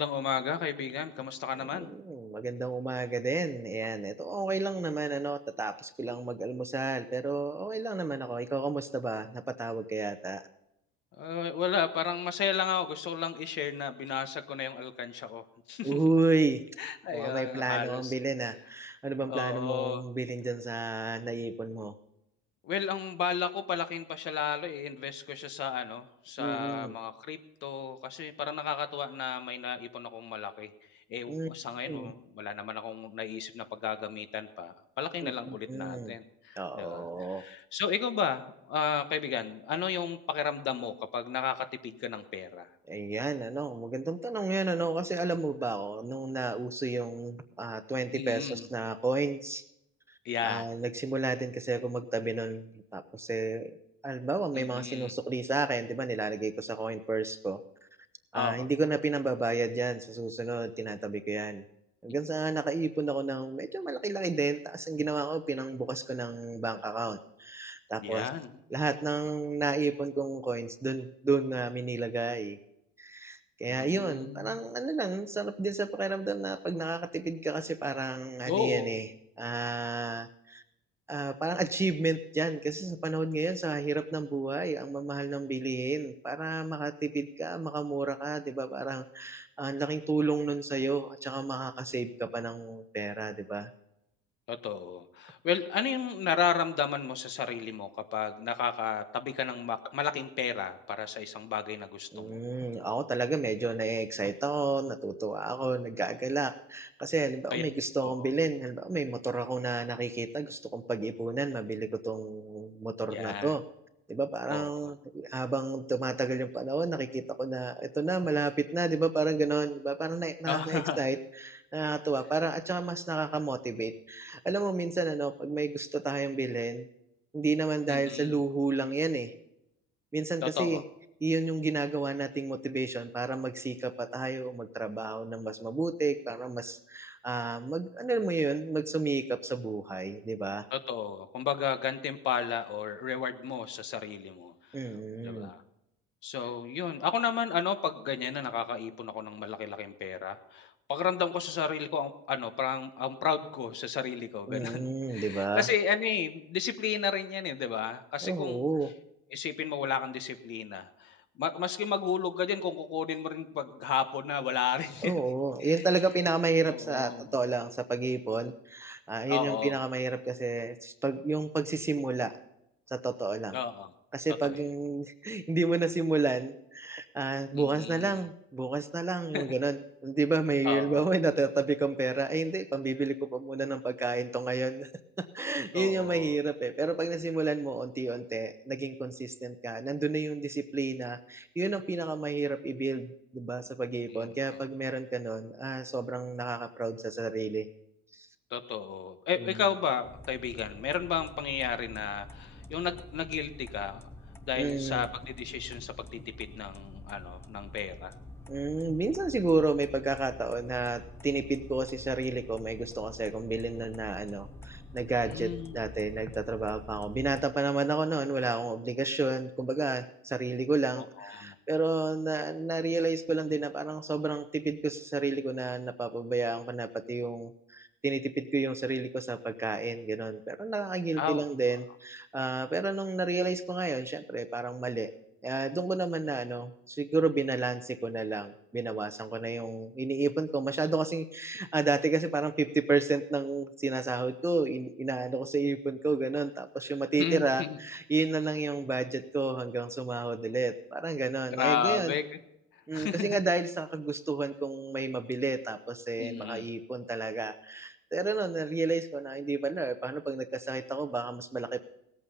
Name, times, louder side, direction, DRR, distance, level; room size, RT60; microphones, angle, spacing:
voice 1, 0.0-1.9 11.2-15.4 15.7-16.0 16.8-18.1 19.3-20.0 22.6-30.7 31.1-42.7 48.1-48.6 50.2-50.7 54.5-55.1 58.3-58.7 68.0-68.5 73.7-74.4 78.4-78.9 94.5-102.4 107.5-107.6 108.0-108.2 113.1-113.5 114.5-114.7 120.5-121.0 127.9-128.3 130.4-130.8 140.7-144.5 145.2-145.6 146.2-158.6 159.3-165.1 165.6-165.8 166.7-167.2 169.3-169.7 173.5-173.9 174.4-174.6 177.5-178.2 179.3-179.5 180.6-181.1 185.7-186.3 194.1-194.3 198.5-204.0 204.4-205.1 205.4-208.1 215.3-215.8 221.0-221.1 221.3-221.5 231.2-231.4 247.2-247.8 251.6-252.2 252.9-253.3 256.2-256.7, left 8 dB, 60° left, 12 dB, 1.3 m, -33 dB
voice 2, 1.7-10.4 15.8-16.6 17.1-21.9 26.4-27.0 31.3-31.5 31.8-32.1 35.2-36.2 36.6-37.4 42.9-49.6 50.4-52.6 52.9-53.7 54.0-57.6 58.3-61.6 62.0-68.3 68.7-72.6 73.0-79.1 79.4-80.6 81.1-93.7 102.1-113.6 114.1-126.9 127.3-129.3 130.1-130.8 131.2-140.7 144.7-145.5 154.5-155.7 158.2-158.9 165.0-172.4 172.9-173.6 174.1-184.9 185.2-197.7 198.1-198.3 199.4-199.7 204.5-205.1 208.5-235.1 235.4-252.1 252.9-261.8, right 3 dB, 10° right, 10 dB, 0.8 m, -31 dB
sound 1, 200.0-217.4, left 2 dB, 10° left, 1.0 m, -47 dB
18.0 x 8.5 x 5.4 m, 0.81 s
cardioid pair, 130°, 21 cm